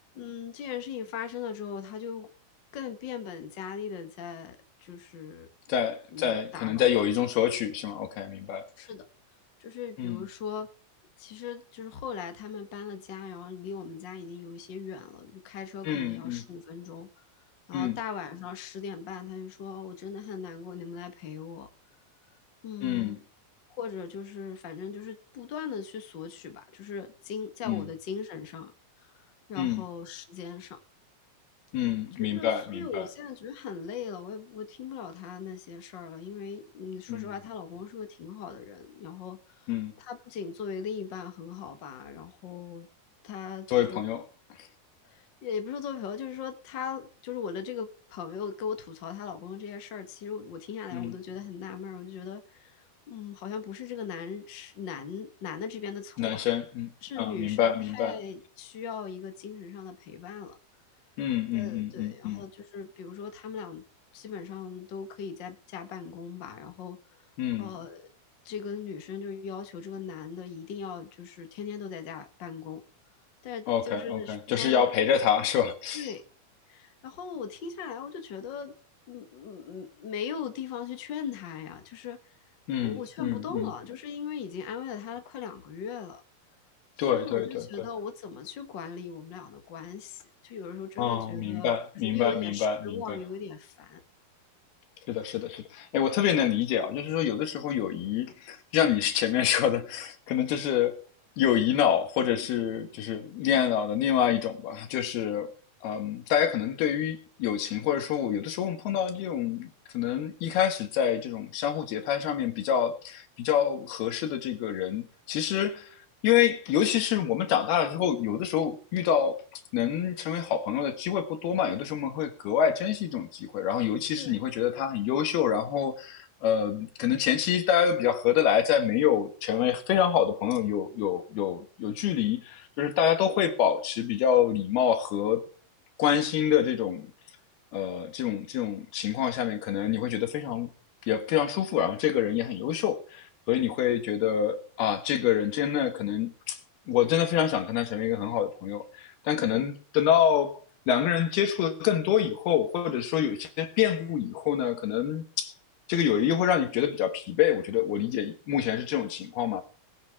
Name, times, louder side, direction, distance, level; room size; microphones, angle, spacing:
voice 1, 0.1-2.3 2.7-5.5 6.1-7.0 8.8-9.0 9.6-10.7 11.2-17.2 17.7-21.7 22.6-23.2 23.8-28.7 29.0-30.8 31.8-31.9 32.2-42.9 43.2-44.0 45.0-56.5 57.0-60.6 61.5-63.8 64.1-67.0 67.6-68.1 68.4-72.8 73.4-74.9 75.9-76.2 76.7-78.7 79.1-82.4 82.8-86.2 87.0-94.0 124.1-124.4 149.4-149.7, left 7 dB, 55° left, 1.2 m, -39 dB
voice 2, 5.7-8.7 10.0-10.3 15.9-16.4 17.7-18.0 22.8-23.2 27.7-27.9 29.6-29.8 31.7-33.1 37.1-37.3 39.7-39.9 43.7-44.2 50.9-51.1 56.2-58.1 61.2-62.4 67.4-67.7 73.7-76.1 82.7-83.7 87.0-87.9 91.0-93.2 95.1-101.0 101.4-105.5 105.8-115.9 116.2-135.4 136.0-137.1 137.7-140.7 141.0-146.6 146.9-150.6 150.9-155.5 155.9-159.6, left 10 dB, 90° left, 3.4 m, -27 dB
20.5 x 8.2 x 3.6 m
omnidirectional pair, 4.3 m